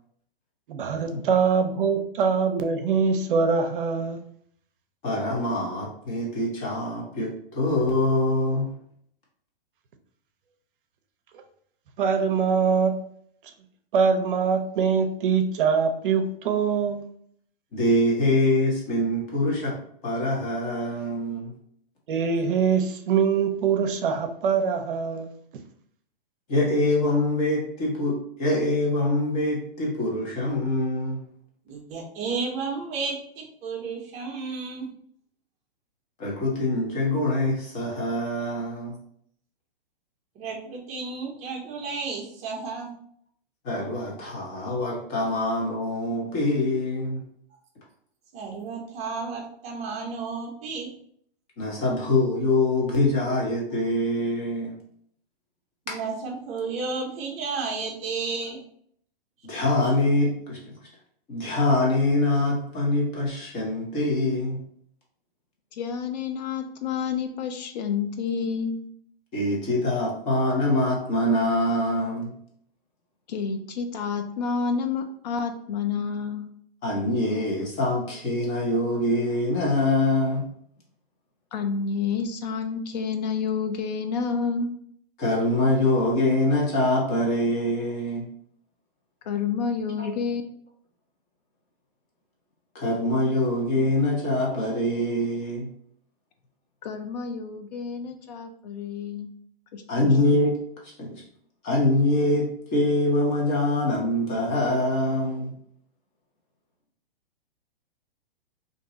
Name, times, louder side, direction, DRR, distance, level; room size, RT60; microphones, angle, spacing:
voice 1, 0.7-4.2 11.3-11.4 12.0-13.0 13.9-17.0 22.1-25.3, right 6 dB, 60° right, 7 dB, 0.6 m, -23 dB
voice 2, 5.0-8.7 17.7-19.7 20.0-21.6 26.5-31.2 36.2-39.0 43.6-47.2 51.6-54.7 59.4-60.6 61.3-64.6 69.3-72.3 76.8-80.5 85.2-88.3 90.0-90.1 92.7-95.7 99.9-100.6 100.8-101.2 101.6-105.5, left 1 dB, 25° left, -2 dB, 1.0 m, -24 dB
voice 3, 31.7-34.9 40.3-42.9 48.3-50.9 55.9-58.6, right 4 dB, 25° right, 0 dB, 0.7 m, -32 dB
voice 4, 65.7-68.9 73.3-76.4 81.5-84.7 89.2-90.4 96.8-99.3 99.7-99.8, left 5 dB, 45° left, 7 dB, 0.5 m, -29 dB
2.7 x 2.2 x 3.8 m, 0.66 s
hypercardioid pair, 140°, 29 cm